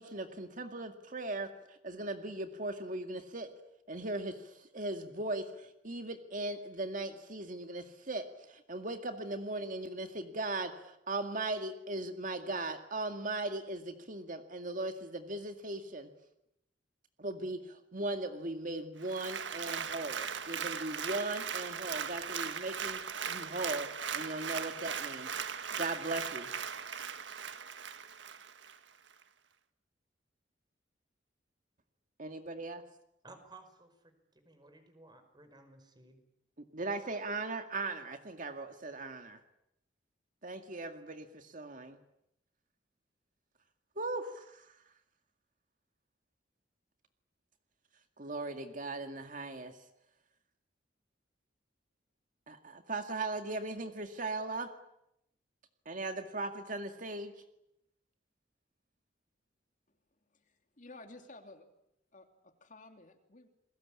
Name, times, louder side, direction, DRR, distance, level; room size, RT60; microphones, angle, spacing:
voice 1, 0.0-3.5 3.9-16.1 17.2-23.0 23.3-25.3 25.7-26.5 32.2-32.8 36.7-39.4 40.4-42.0 44.0-44.7 48.2-49.8 52.5-54.7 55.9-57.3, right 2 dB, 45° right, 6 dB, 2.1 m, -38 dB
Applause, 19.0-28.8 29.2-29.3, right 7 dB, 85° right, 1.6 m, -38 dB
voice 2, 33.2-36.2, right 2 dB, 25° right, 8 dB, 4.9 m, -57 dB
voice 3, 60.3-61.7 62.1-63.5, left 2 dB, 45° left, 6 dB, 3.0 m, -54 dB
29.5 x 21.5 x 8.7 m, 0.82 s
head